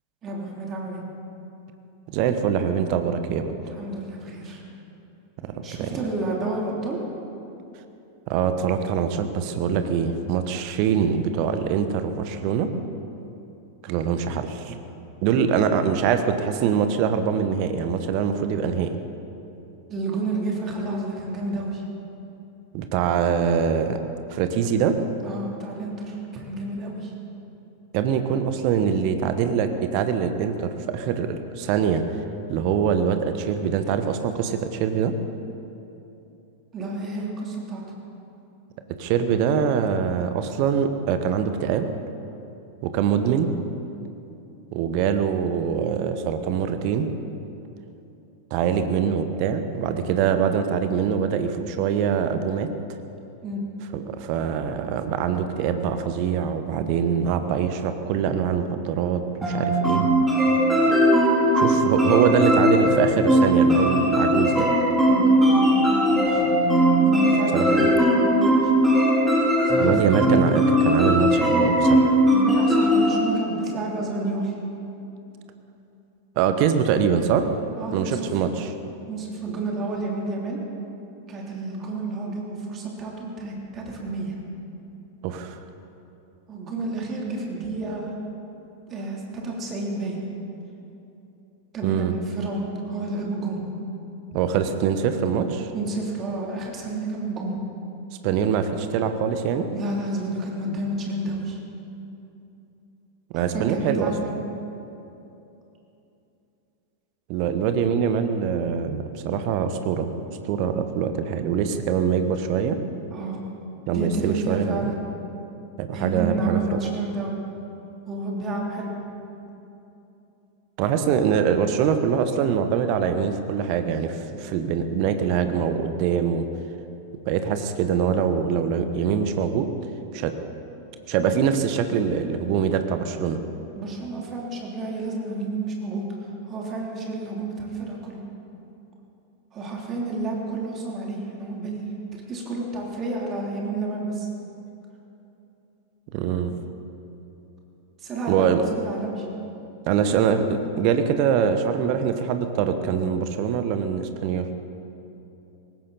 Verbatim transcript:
يا ابو حميد عامل ايه؟ زي الفل يا حبيبي، انت اخبارك ايه يا بود؟ الحمد لله بخير. يا رب شفت دايما. ال- دوري الابطال. اه اتفرجت على ماتشات، بس بقول لك ايه، ماتشين بتوع الانتر وبرشلونة كانوا لهمش حل. دول انا مش عارف، كنت حاسس ان الماتش ده هربان من النهائي، يعني الماتش ده المفروض يبقى نهائي. الجون اللي جه في اخر لحظه ده كان جامد اوي. بتاع آه، فراتيزي ده. اه بتاع الانتر كان جامد اوي. يا ابني يكون اصلا ان اللي يتعادل لك يتعادل للانتر في اخر ثانية، اللي هو الواد اتشيربي ده. انت عارف اصلا قصة اتشيربي ده؟ لا ايه هي القصه بتاعته؟ اتشيربي ده آه، اصلا آه، كان عنده اكتئاب وكان مدمن، وجاله آه، سرطان مرتين. اتعالج منه وبتاع، وبعد كده بعد ما اتعالج منه بدأ يفوق شوية، أبوه مات. مم. فب- فبقى عنده اكتئاب بقى فظيع، وبعدين قعد بقى يشرب كل أنواع المخدرات ومش عارف ايه. شوف، هو هو ده اللي اتعادل في آخر ثانية، اللي هو العجوز ده. هو كان فعلا بصراحة كان جامد اوي. الواد صح. يامال كان ع- كان عامل ماتش حلو أوي بصراحة. امبارح صح برشلونه كانت بتلعب اسبانيول. اه كسبوا تقريبا، صح؟ اه أنا ما شفتش اتنين صفر. الماتش. اتنين صفر الجون الاول يمين يامال. كانت الجون اللي هو جاب الفرصه بتاعته بتاعت تلاتة في المية. اوف. والجون الاخير جه في الدقيقه آه، تلاتة وتسعين باين. كان من امم انفراد هو اللي جاب الجون. هو خلص اتنين صفر الماتش. اتنين صفر اه على اخر ثانيه جاب الجون. اسبانيول ما عرفتش تلعب خالص يعني. لا لا اسبانيول كانت ماديه ماتش جامد اوي. ما حرفيا اسبانيول كانت حلو بتلعب. اصلا. ال- الواد يمين يامال آه، بصراحة أسطورة أسطورة في الوقت الحالي، ولسه كمان ما يكبر شوية، اه دي لما دي يستوي حقيقه شوية فعلا. هيبقى حاجة يمين هيبقى حاجة عمل ماتش خرافية. جامد اوي. هو بيلعب حلو. أنا حاسس إن إن برشلونة كلها أصلا معتمدة على يمين في كل حاجة، يعني في في البن- بناية الهجمة وقدام و- بقيت حاسس كده إن هو لو لو لو يمين مش موجود، مش هت... مش هيبقى فيه نفس الشكل ال- الهجومي ده بتاع برشلونة. برشلونه فعلا مش هيبقى اي لازمه لو يمين مش موجود. هو فعلا اللي شايل الهجوم بتاع الفرقه كله. هو حرفيا اللعب كله اصلا عليه، يعني هو التركيز كله بتاع الفريق على يمين لمال بس. مم. بس لا لا وزير عالمي. أنا ش... أنا جالي كده شعور امبارح إن في حد اتطرد، كان من برشلونة ولا من إسبانيول؟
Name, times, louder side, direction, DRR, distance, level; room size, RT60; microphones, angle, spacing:
voice 1, 0.2-1.0 3.7-4.6 5.6-7.0 15.4-15.6 19.9-21.8 25.2-27.1 36.7-37.8 53.4-53.6 65.0-66.4 67.0-68.7 69.7-70.3 72.3-74.5 77.8-78.3 79.1-80.6 81.3-84.4 86.5-88.1 88.9-90.2 91.7-93.6 95.7-97.5 99.7-101.6 103.3-104.4 113.1-113.4 113.9-114.9 115.9-117.3 118.1-118.9 133.7-138.2 139.5-144.3 148.0-149.3, right 2 dB, 30° right, -1 dB, 3.2 m, -30 dB
voice 2, 2.1-3.6 5.4-5.9 8.3-12.7 13.8-14.8 15.2-19.0 22.7-24.0 24.3-25.0 27.9-32.0 32.5-35.2 39.0-41.9 42.8-43.5 44.7-47.1 48.5-53.0 53.9-60.1 61.5-64.7 67.5-67.9 69.8-72.2 76.4-77.5 77.9-78.7 85.2-85.6 91.8-92.1 94.3-95.7 98.2-99.7 103.3-104.1 107.3-110.1 110.4-112.8 113.9-114.9 115.8-116.8 120.8-126.5 127.3-129.7 130.1-130.3 131.1-133.4 146.1-146.5 148.3-148.6 149.9-154.5, right 7 dB, 45° right, 9 dB, 1.1 m, -23 dB
sound 1, 59.4-73.1, equal, 10° right, 3.4 m, -19 dB
19.0 x 16.5 x 4.2 m, 2.9 s
figure-of-eight pair, 90°, 0 cm